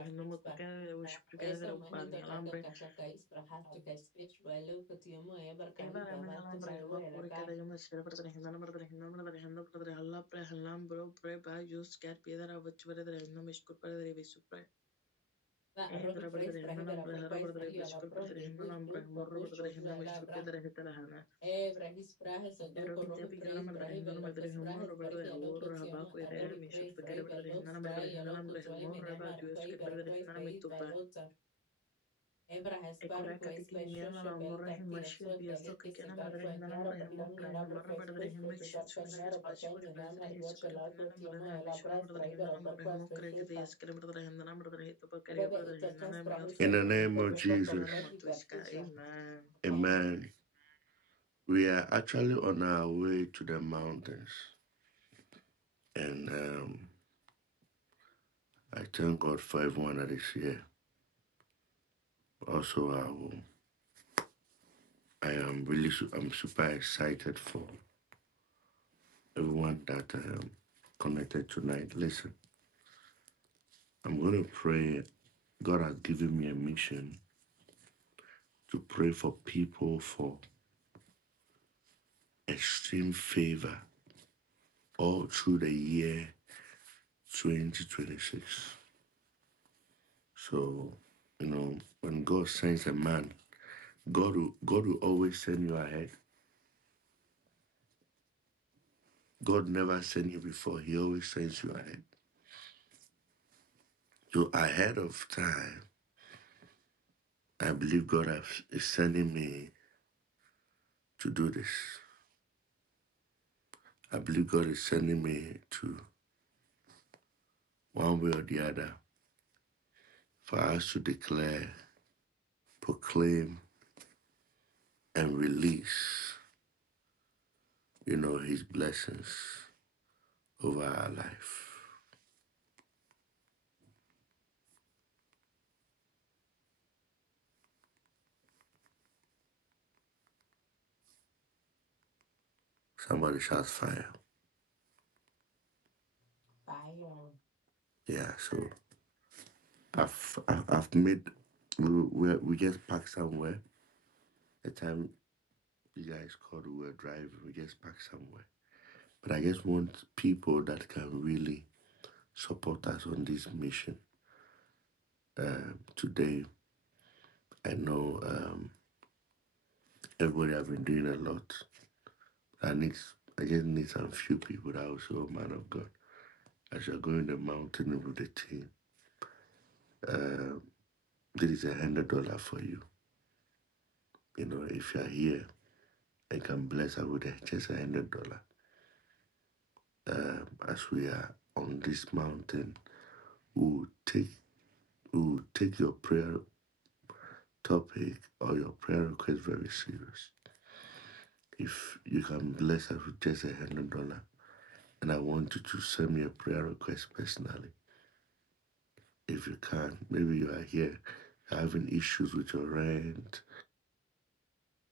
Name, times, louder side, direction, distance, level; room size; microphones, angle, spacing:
voice 1, 0.0-3.0 5.8-14.7 15.9-21.2 22.8-26.8 27.1-30.9 33.0-39.2 39.5-39.7 40.0-40.5 40.9-47.0 47.3-49.5, left 3 dB, 60° left, 0.5 m, -46 dB
voice 2, 1.0-7.5 15.7-20.4 21.4-24.3 24.6-31.3 32.5-43.7 45.3-47.6 47.9-48.9 49.7-50.0 146.7-147.3, equal, 80° left, 1.4 m, -44 dB
voice 3, 46.6-48.1 49.6-50.3 51.5-54.5 55.9-56.9 58.7-60.7 62.5-63.4 65.2-67.8 69.4-70.5 71.0-72.3 74.0-75.0 75.6-77.2 78.2-78.4 78.7-80.4 82.5-83.9 84.2-84.3 85.0-87.0 87.3-88.8 90.4-91.0 91.4-93.3 93.6-96.2 99.4-102.0 102.5-102.7 104.3-105.8 106.2-106.5 107.6-109.7 111.2-112.1 114.1-116.1 116.9-117.0 117.9-119.0 120.5-121.9 122.8-123.6 124.0-124.1 125.1-126.5 128.1-129.7 130.6-132.0 143.0-144.2 148.1-148.7 149.3-149.4 149.9-151.2 151.8-153.6 154.8-155.1 156.0-158.4 158.8-161.6 162.0-164.0 164.3-164.4 165.4-166.5 167.6-168.7 170.2-171.8 172.6-176.3 176.7-178.7 179.2-179.4 180.0-180.6 181.3-182.9 184.4-185.5 186.3-188.4 190.1-194.4 195.1-196.4 197.1-200.3 200.7-201.2 201.6-207.7 209.3-213.6, right 4 dB, 45° right, 0.4 m, -34 dB
3.1 x 2.9 x 2.6 m
head